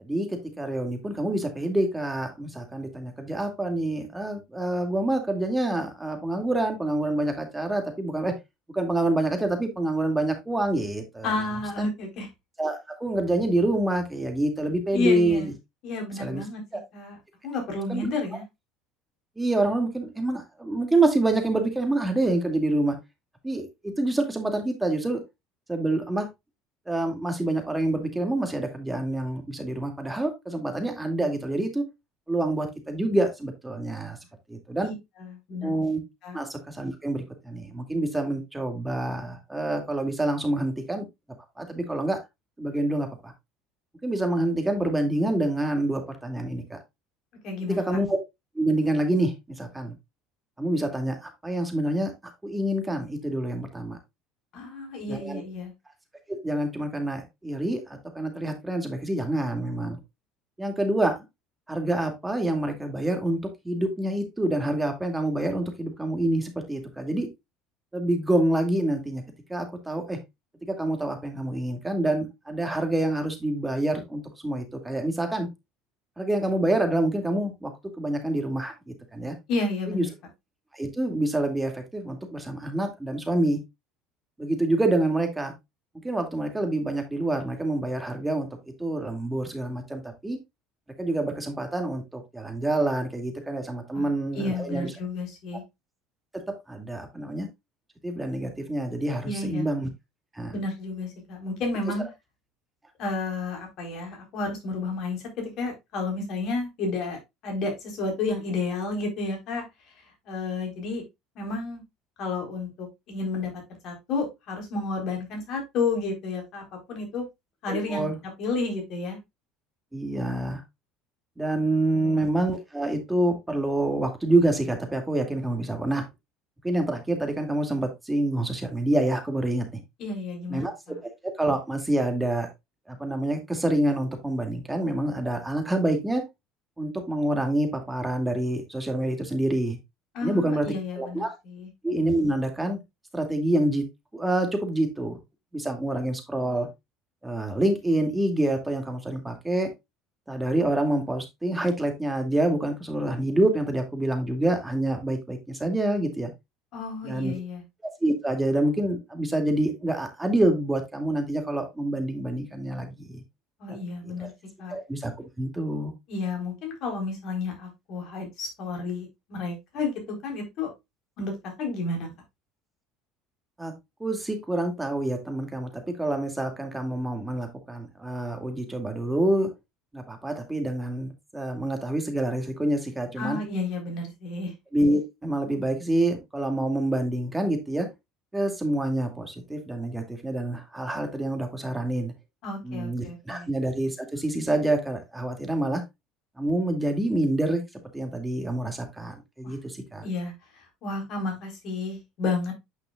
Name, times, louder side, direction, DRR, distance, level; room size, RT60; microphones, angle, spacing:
voice 1, 0.0-8.4 8.7-11.3 11.8-11.9 12.6-15.5 16.2-16.4 16.7-16.8 17.9-18.1 19.4-23.0 23.4-25.2 25.7-26.3 26.9-31.8 32.3-34.2 34.5-34.9 35.6-36.0 36.3-41.0 41.6-42.2 42.6-43.3 44.0-46.8 47.6-48.2 48.6-49.9 50.6-52.1 52.4-54.0 55.1-55.4 56.3-60.0 60.6-61.2 61.7-67.3 67.9-69.2 69.5-70.2 70.6-75.5 76.2-77.7 78.0-79.3 79.9-80.1 80.7-83.6 84.4-85.5 86.0-88.5 88.8-90.4 91.0-94.9 96.3-96.4 96.7-97.5 98.0-99.9 100.3-100.5 117.7-118.2 119.9-120.6 121.4-126.0 126.6-129.7 130.5-130.7 131.4-132.5 132.9-136.2 136.8-139.8 140.2-140.7 140.9-141.3 141.8-142.8 143.1-143.8 144.1-145.2 145.5-146.7 147.2-149.7 150.3-156.3 157.0-157.3 158.0-163.2 164.2-164.3 164.7-165.9 173.6-173.7 174.0-179.5 179.9-183.4 184.7-187.9 188.3-192.1 192.6-195.8 196.4-197.6 197.9-200.0, right 1 dB, 10° right, 5 dB, 2.3 m, -27 dB
voice 2, 11.2-12.3 14.9-15.5 15.8-16.6 16.9-17.2 17.4-18.4 34.8-34.9 35.2-35.7 36.2-36.4 47.4-47.8 54.5-55.7 79.5-80.1 93.9-94.1 94.3-95.6 99.2-99.7 100.5-102.0 103.0-109.6 110.3-111.0 111.4-111.8 112.2-113.5 113.8-117.2 117.6-118.1 118.4-119.2 121.9-122.2 130.0-131.0 140.1-141.7 156.7-157.6 163.6-164.3 164.6-164.8 166.1-170.7 171.2-171.3 171.6-172.1 183.2-184.5 192.4-193.5 199.4-199.5 200.0-202.5, left 3 dB, 60° left, 2 dB, 3.9 m, -31 dB
9.2 x 6.0 x 2.3 m, 0.20 s
hypercardioid pair, 75°, 0 cm